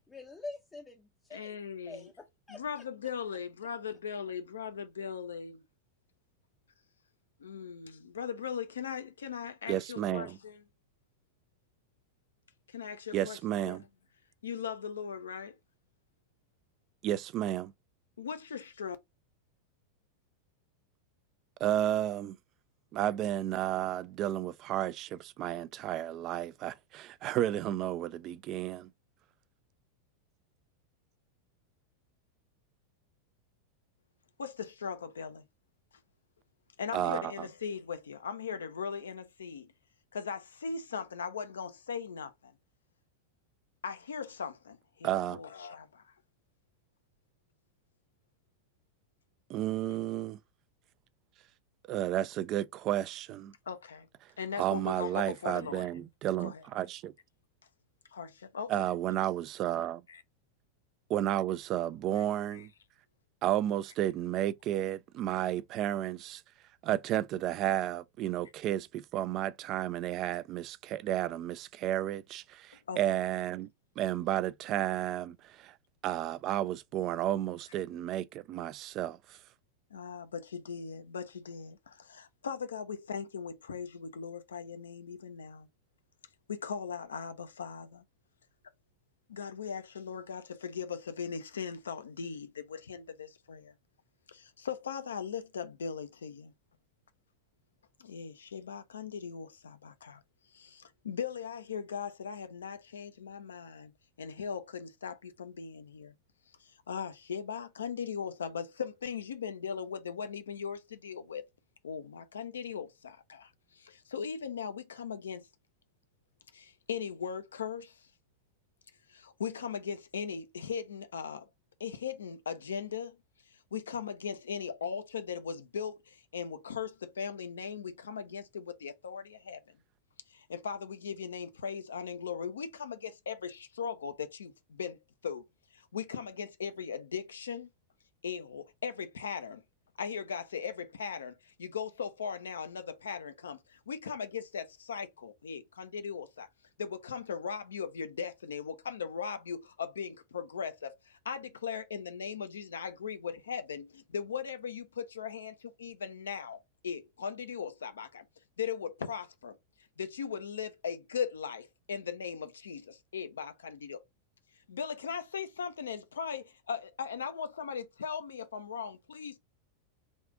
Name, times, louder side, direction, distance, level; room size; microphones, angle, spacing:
voice 1, 0.1-1.6 1.8-2.8, left 3 dB, 10° left, 0.6 m, -46 dB
voice 2, 1.3-2.1 2.5-5.6 7.4-10.6 12.7-13.4 13.7-13.8 14.4-15.5 18.2-19.0 34.4-35.4 36.8-39.7 40.1-42.5 43.8-46.0 53.7-54.1 54.4-55.9 56.4-56.6 58.1-58.9 60.1-60.2 62.5-62.6 72.9-73.0 79.9-85.7 86.5-88.0 89.3-93.7 94.3-96.5 98.0-100.2 100.5-103.9 104.2-106.1 106.6-111.4 111.8-115.5 116.5-118.0 119.1-121.5 121.8-123.2 123.7-129.6 130.3-135.0 135.2-135.5 135.7-137.7 138.2-139.6 140.0-146.5 146.8-158.2 158.6-159.6 160.0-164.0 164.7-169.4, left 7 dB, 70° left, 0.5 m, -39 dB
voice 3, 9.7-10.4 13.1-13.8 17.0-17.7 21.6-22.4 22.9-28.9 36.9-37.5 45.0-45.4 49.5-50.4 51.9-53.5 54.6-57.1 58.7-60.0 61.1-62.7 63.4-66.4 66.8-73.7 74.0-75.8 76.0-79.4, right 12 dB, 35° right, 0.3 m, -32 dB
3.5 x 2.5 x 3.6 m
figure-of-eight pair, 90°, 0 cm